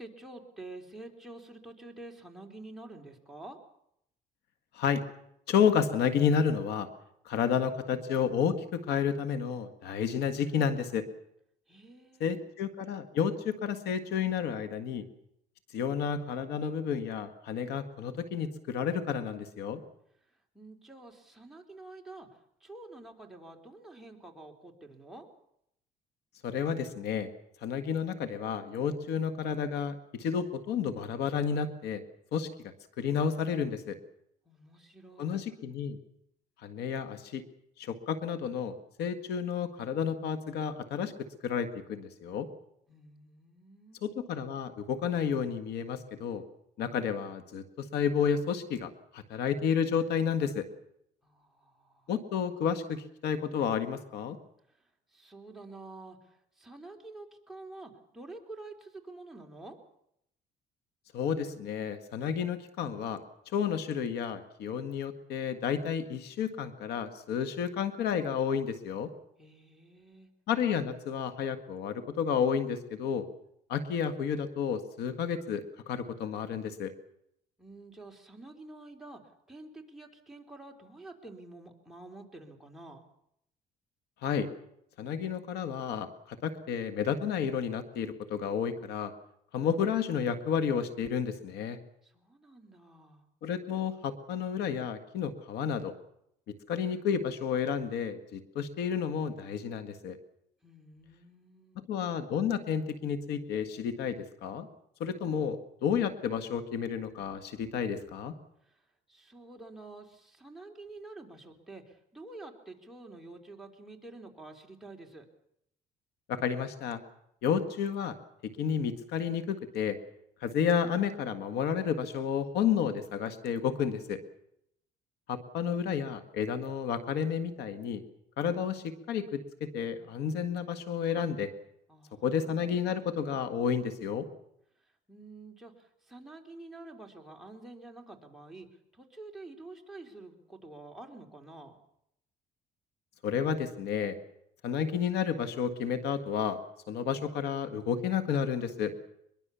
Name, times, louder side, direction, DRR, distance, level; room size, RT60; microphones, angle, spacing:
voice 1, 0.0-3.6 11.7-12.4 20.3-25.3 34.5-35.4 42.9-44.1 51.2-52.1 54.7-54.8 55.1-59.8 69.4-70.3 77.6-79.2 79.5-83.0 92.0-93.3 100.6-101.9 108.6-115.3 131.9-133.0 134.8-141.8, right 2 dB, ahead, 0 dB, 3.6 m, -49 dB
voice 2, 5.5-6.9 7.3-11.1 12.2-15.0 15.7-19.8 26.4-27.3 27.6-32.0 32.3-34.0 35.2-36.0 36.6-37.4 37.8-41.1 41.4-42.5 44.0-46.4 46.8-50.7 52.1-54.4 61.1-63.2 63.5-69.1 70.5-73.3 73.7-76.9 84.2-84.5 85.0-89.1 89.5-91.8 93.4-95.9 96.5-100.2 101.9-104.7 105.0-108.3 116.3-117.0 117.4-118.2 118.4-120.0 120.4-124.2 125.3-128.0 128.4-131.5 132.2-134.3 143.2-144.2 144.6-146.6 146.9-148.9, left 7 dB, 75° left, 10 dB, 1.8 m, -31 dB
23.0 x 22.0 x 7.0 m, 0.76 s
cardioid pair, 110°, 17 cm